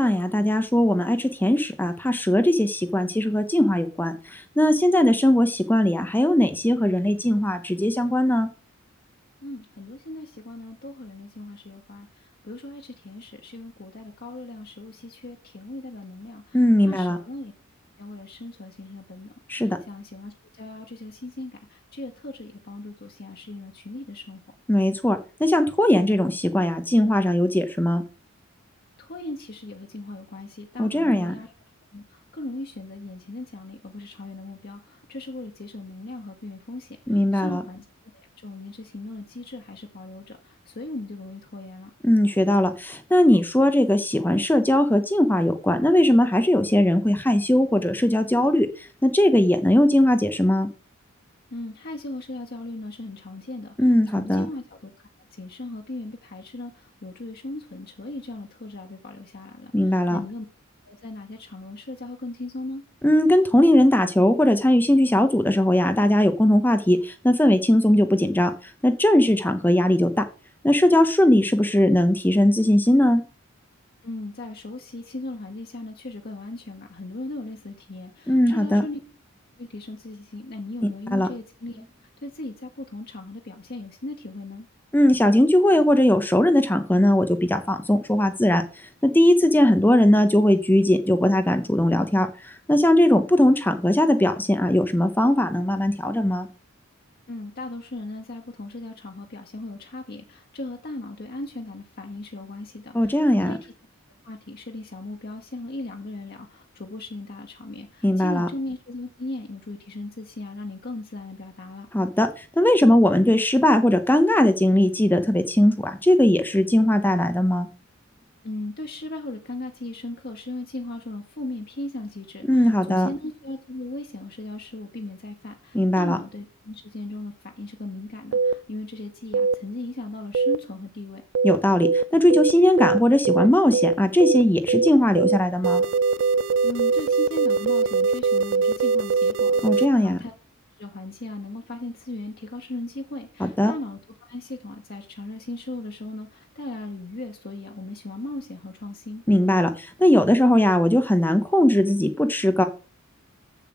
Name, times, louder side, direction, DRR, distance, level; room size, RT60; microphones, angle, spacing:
voice 1, 0.0-8.5 16.5-17.2 19.5-19.8 24.7-28.0 30.8-31.4 37.1-37.6 42.0-50.7 53.8-54.5 59.7-60.2 63.0-70.1 70.6-73.2 78.3-78.9 81.1-81.3 84.9-96.5 102.9-103.5 108.0-108.5 111.9-117.7 122.5-123.1 125.7-126.2 131.4-135.8 139.6-140.2 143.4-143.7 149.3-152.6, left 1 dB, 10° left, 8 dB, 0.7 m, -19 dB
voice 2, 9.4-17.5 18.0-24.4 29.0-31.5 31.9-37.8 38.1-41.9 51.5-54.9 55.3-60.4 60.8-62.8 74.0-79.0 79.6-84.7 97.3-103.6 104.2-111.9 118.4-131.2 136.6-140.3 140.8-149.2, left 2 dB, 50° left, 2 dB, 1.0 m, -37 dB
sound 1, 128.3-128.5 129.3-129.5 130.3-130.6 131.3-131.6 131.8-132.0 132.3-132.5 132.8-133.0 133.2-133.5 133.7-133.9 134.2-134.4 134.7-134.9 135.2-135.4 135.6-139.9, right 4 dB, 60° right, 0.4 m, -21 dB
7.4 x 7.0 x 6.1 m, 0.36 s
head